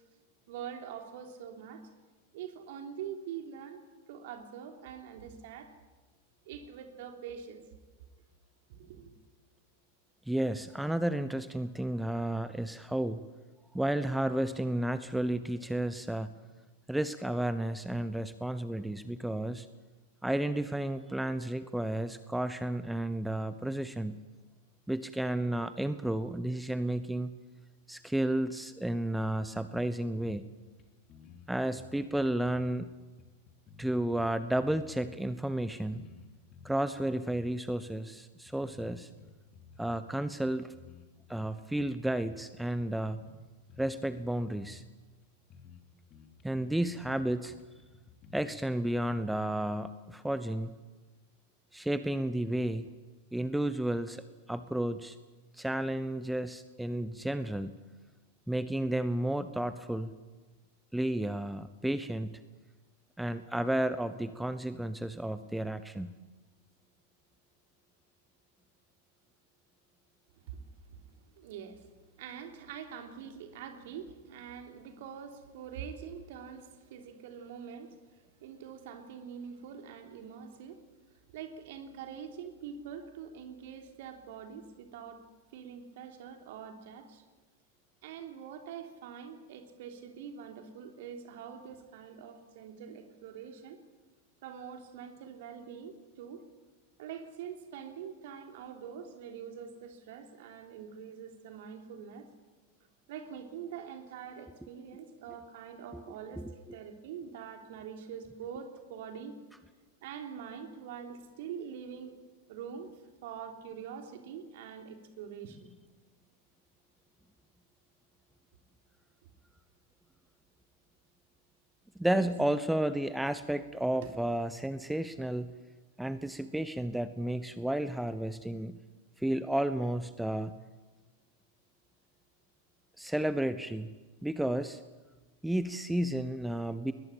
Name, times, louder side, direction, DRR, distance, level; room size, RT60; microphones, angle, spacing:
voice 1, 0.5-1.8 2.3-5.7 6.5-7.6 8.7-9.2 70.5-70.6 71.4-71.9 72.2-80.8 81.3-85.2 85.5-87.3 88.0-93.8 94.4-96.4 97.0-102.3 103.1-109.4 110.0-112.1 112.5-113.0 113.2-115.7 122.1-122.3 124.0-124.1, right 7 dB, 55° right, 5 dB, 3.5 m, -44 dB
voice 2, 10.3-13.2 13.7-16.3 16.9-19.7 20.2-24.2 24.9-27.3 27.9-30.4 31.5-32.9 33.8-36.0 36.6-39.1 39.8-40.7 41.3-43.2 43.8-44.8 46.4-47.5 48.3-50.8 51.7-52.9 53.3-55.2 55.5-57.8 58.5-60.1 60.9-62.4 63.2-66.1 105.9-106.0 106.4-106.8 122.0-125.5 126.0-128.7 129.2-130.5 133.0-133.9 134.2-134.8 135.4-136.9, right 1 dB, 5° right, 13 dB, 0.9 m, -32 dB
sound 1, 30.2-30.5 30.8-30.9 31.1-32.7 33.2-35.3 35.6-37.5 37.9-38.1 38.5-40.1 40.4-41.1 41.3-42.4 42.8-44.9 45.2-45.3 45.5-45.8 46.1-49.4, left 6 dB, 30° left, 3.1 m, -54 dB
22.0 x 20.5 x 9.0 m, 1.3 s
figure-of-eight pair, 90°, 0 cm